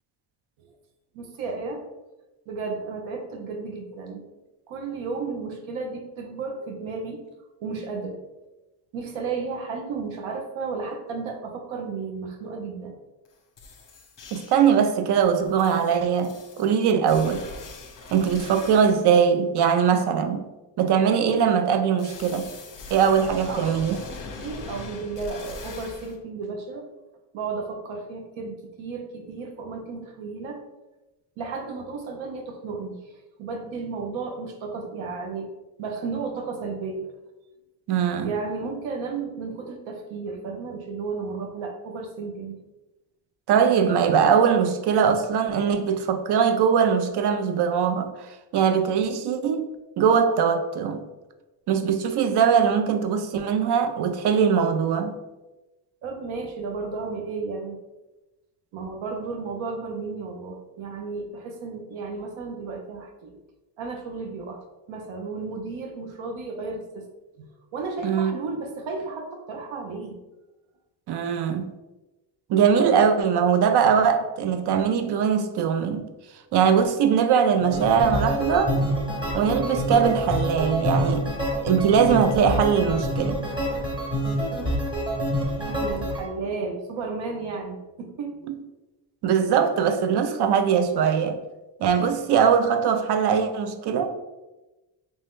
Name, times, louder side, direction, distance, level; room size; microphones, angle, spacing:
voice 1, 1.1-1.9 2.5-4.2 4.7-7.2 7.6-8.2 8.9-12.9 23.4-23.8 24.1-26.9 27.3-30.6 31.4-35.5 35.8-37.1 38.2-42.5 56.0-57.8 58.7-63.4 63.8-67.1 67.7-70.2 85.6-88.4, right 4 dB, 90° right, 0.8 m, -33 dB
sound 1, 13.2-13.3 13.6-14.8 15.1-19.2 22.0-26.2, left 3 dB, 45° left, 0.7 m, -41 dB
voice 2, 14.3-17.4 18.1-20.5 20.8-22.5 22.9-24.0 37.9-38.3 43.5-48.1 48.5-49.7 50.0-51.0 51.7-55.1 68.0-68.3 71.1-71.7 72.5-76.1 76.5-78.8 79.3-81.3 81.6-83.4 88.5-88.6 89.2-91.4 91.8-94.2, right 7 dB, 60° right, 0.5 m, -21 dB
sound 2, 77.6-86.2, equal, 10° right, 0.9 m, -27 dB
3.2 x 2.6 x 3.5 m
cardioid pair, 110°, 46 cm